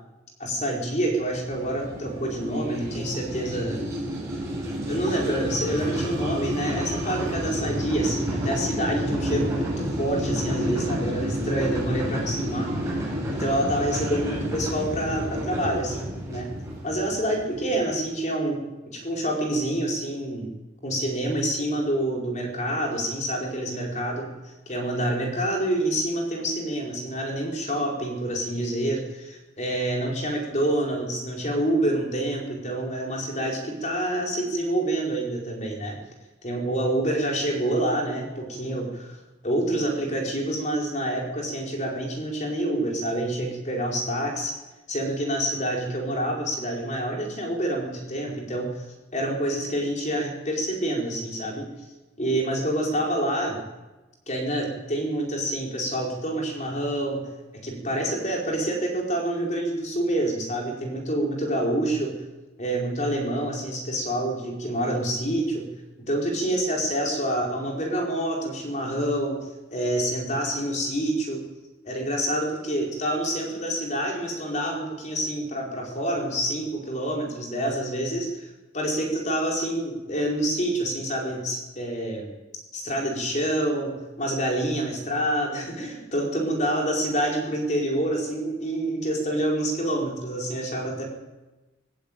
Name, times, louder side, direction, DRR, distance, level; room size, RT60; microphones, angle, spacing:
voice 1, 0.4-3.8 4.9-12.7 13.3-16.5 16.8-20.5 20.8-24.3 24.7-36.0 36.4-39.2 39.4-44.6 44.9-48.8 49.1-51.6 52.2-53.6 54.3-57.2 57.5-62.1 62.6-65.7 66.0-69.4 69.7-71.4 71.8-82.3 82.7-91.0, right 1 dB, 35° left, 0 dB, 4.9 m, -27 dB
sound 1, 1.1-17.8, equal, 15° right, 7.3 m, -30 dB
17.0 x 17.0 x 9.2 m, 1.1 s
head